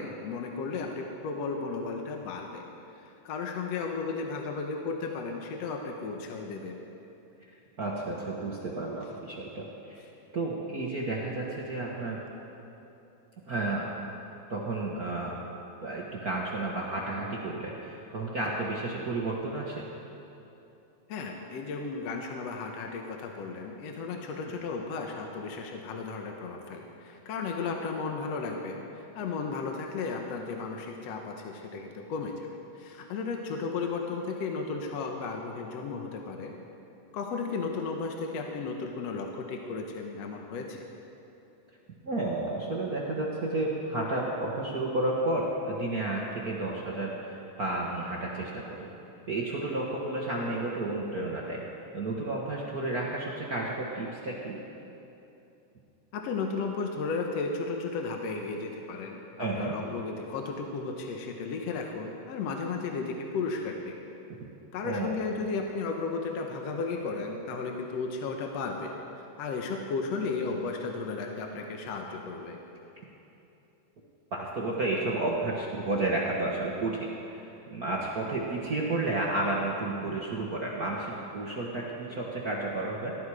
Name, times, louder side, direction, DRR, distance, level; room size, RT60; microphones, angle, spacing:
voice 1, 0.0-2.6 3.3-6.8 21.1-32.5 32.8-36.5 37.1-40.9 56.1-64.0 64.7-68.9 69.4-72.6, left 4 dB, 65° left, 2 dB, 1.8 m, -34 dB
voice 2, 7.8-10.0 10.3-12.2 13.5-13.9 14.5-15.4 15.8-19.8 42.0-48.9 49.3-51.6 51.9-54.6 59.4-59.7 64.8-65.2 74.3-77.4 77.7-83.2, right 2 dB, 65° right, -4 dB, 0.9 m, -31 dB
18.5 x 13.5 x 4.8 m, 2.9 s
omnidirectional pair, 3.9 m